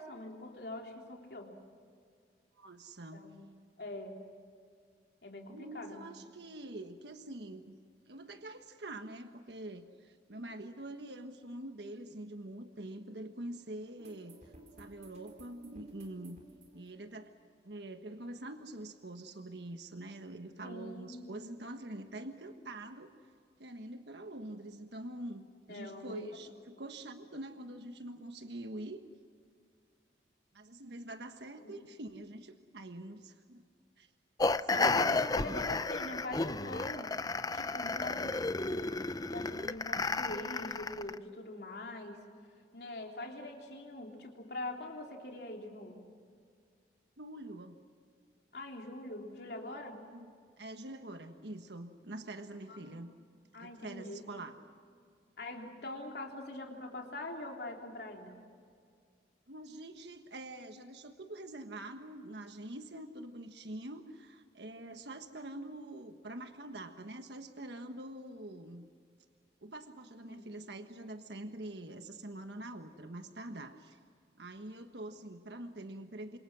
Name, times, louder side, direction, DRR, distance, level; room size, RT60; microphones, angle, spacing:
voice 1, 0.0-1.6 3.1-3.4 3.8-4.2 5.2-6.1 20.6-21.3 25.7-26.3 31.6-31.8 34.7-37.1 37.5-39.0 39.3-42.2 42.7-46.0 48.5-50.0 52.7-53.0 53.5-54.2 55.4-58.4 70.3-70.5, left 2 dB, 65° left, 1 dB, 3.5 m, -43 dB
voice 2, 2.6-3.2 5.5-7.8 8.1-14.5 14.8-16.4 16.7-17.3 17.6-23.1 23.6-29.0 30.5-33.6 34.0-34.1 34.6-35.3 47.2-47.8 50.1-50.3 50.6-53.1 53.5-54.6 59.5-68.9 69.6-74.0 74.4-76.4, right 1 dB, 70° right, 6 dB, 1.4 m, -45 dB
sound 1, 14.0-17.8, right 2 dB, 40° right, 4.5 m, -57 dB
sound 2, 34.4-41.2, left 3 dB, 20° left, 0.5 m, -32 dB
28.5 x 26.5 x 6.2 m, 2.2 s
head